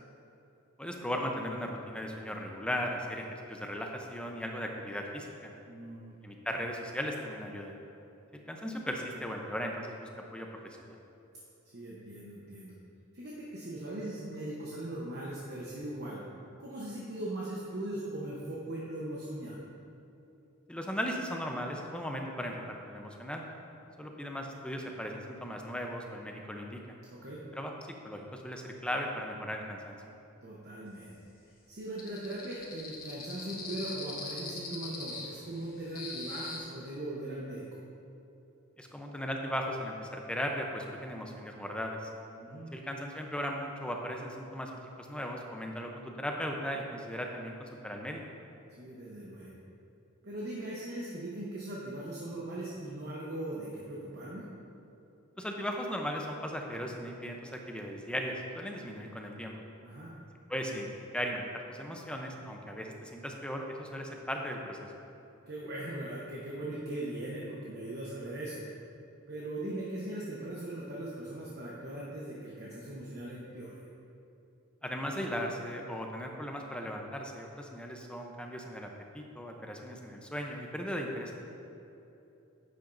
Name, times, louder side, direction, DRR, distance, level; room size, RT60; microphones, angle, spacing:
voice 1, 0.8-5.5 6.2-7.7 8.3-11.0 20.7-23.4 24.0-27.0 27.5-27.7 28.0-30.0 38.8-42.1 42.7-44.7 45.0-48.2 55.4-59.6 60.5-64.9 74.8-81.3, equal, 5° left, 1 dB, 0.6 m, -37 dB
voice 2, 5.7-6.2 11.7-12.7 13.1-16.2 16.6-19.6 27.1-27.4 30.4-31.1 31.7-37.6 42.4-42.7 48.8-49.6 50.2-54.4 59.8-60.1 65.5-68.6 69.3-73.8, right 1 dB, 50° right, -5 dB, 1.0 m, -39 dB
sound 1, 32.0-36.6, left 3 dB, 45° left, 1.2 m, -41 dB
10.5 x 8.7 x 2.6 m, 2.9 s
head